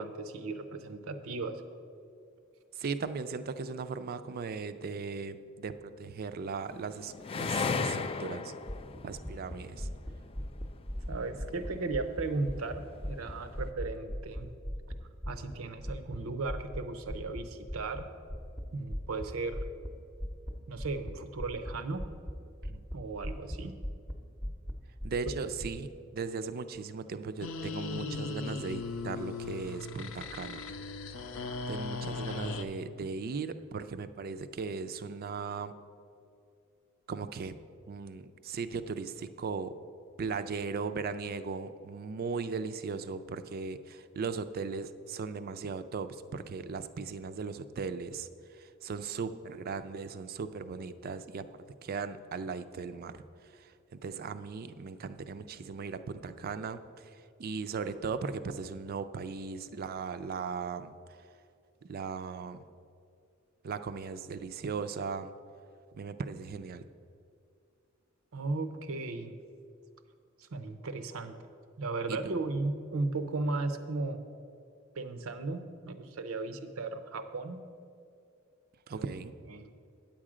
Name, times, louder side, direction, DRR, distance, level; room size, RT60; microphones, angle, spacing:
voice 1, 0.0-1.6 11.1-14.5 15.3-18.1 18.7-19.6 20.7-22.0 22.9-23.8 68.3-69.3 70.4-71.4 71.8-74.2 74.9-77.6 79.0-79.1 79.5-79.7, right 3 dB, 85° right, 9 dB, 0.7 m, -36 dB
voice 2, 2.7-8.5 9.0-9.9 22.6-22.8 25.0-25.9 26.1-30.6 31.7-35.7 37.1-37.6 37.9-39.8 40.2-48.3 48.5-51.5 51.8-53.2 53.5-60.9 61.9-62.6 63.6-65.3 65.9-66.8 72.2-72.4 78.9-79.3, right 5 dB, 45° right, 11 dB, 0.4 m, -38 dB
sound 1, 6.7-10.3 11.1-11.9, left 4 dB, 25° left, 0.3 m, -35 dB
sound 2, 8.7-12.8 13.0-16.2 16.4-16.8 17.1-17.4 17.7-18.0 18.3-18.6 18.9-19.3 19.5-19.9 20.2-20.5 20.8-21.1 21.4-21.7 22.0-22.3 22.6-23.6 23.8-24.1 24.4-24.7 25.0-25.7, equal, 5° left, 0.7 m, -37 dB
sound 3, 27.4-32.6, left 4 dB, 80° left, 0.6 m, -38 dB
9.3 x 7.5 x 4.9 m, 2.4 s
head